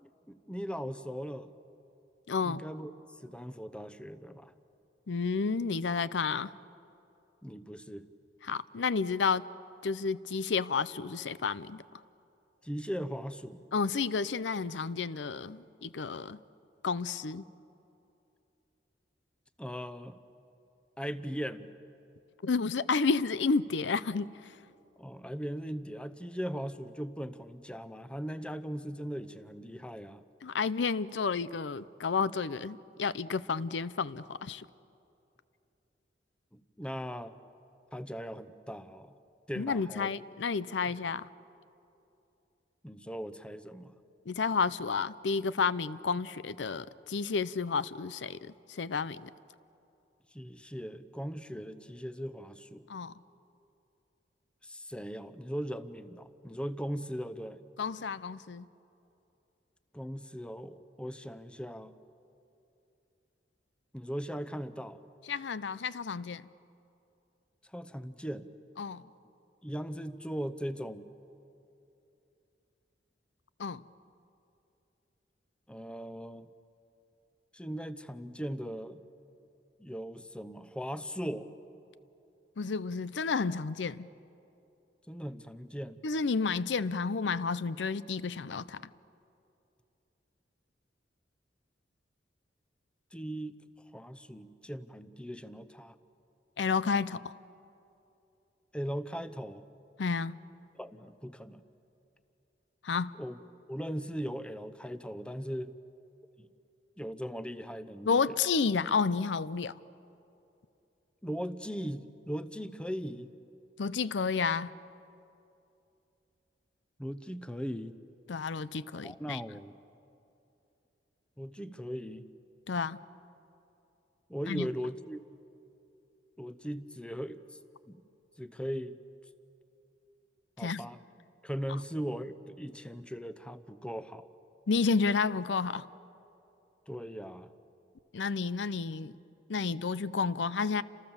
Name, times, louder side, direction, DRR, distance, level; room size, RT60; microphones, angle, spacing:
voice 1, 0.0-1.5 2.4-2.9 3.2-4.5 7.4-8.1 12.6-13.6 19.6-20.2 21.0-21.7 25.0-30.2 36.5-37.3 37.9-39.1 39.5-40.2 40.8-40.9 42.8-43.9 50.3-52.9 54.6-57.6 59.9-61.9 63.9-65.0 67.7-68.5 69.6-71.1 75.7-76.5 77.5-79.0 79.8-81.5 85.1-86.0 93.1-93.6 93.9-96.0 98.7-99.6 100.7-101.6 103.1-103.4 103.7-105.7 106.4-106.5 107.0-108.4 111.2-113.3 117.0-118.0 119.0-119.8 121.4-122.3 124.3-125.2 126.4-127.4 127.9-128.0 128.4-129.0 130.6-131.0 131.4-134.3 136.9-137.5, equal, 5° left, 12 dB, 0.8 m, -39 dB
voice 2, 2.3-2.6 5.1-6.5 8.4-9.4 9.8-11.8 13.7-16.4 16.8-17.4 22.4-24.3 30.4-34.7 39.6-41.3 44.3-49.3 52.9-53.1 57.8-58.7 65.3-66.4 68.8-69.0 73.6-73.8 82.6-84.1 86.0-88.8 96.6-97.3 100.0-100.4 102.8-103.1 108.1-109.7 113.8-114.7 118.3-119.4 122.7-123.0 124.5-124.7 130.6-130.8 134.7-135.9 138.1-139.1 139.5-140.8, left 5 dB, 85° left, 17 dB, 0.6 m, -31 dB
29.5 x 27.5 x 7.2 m, 2.8 s
head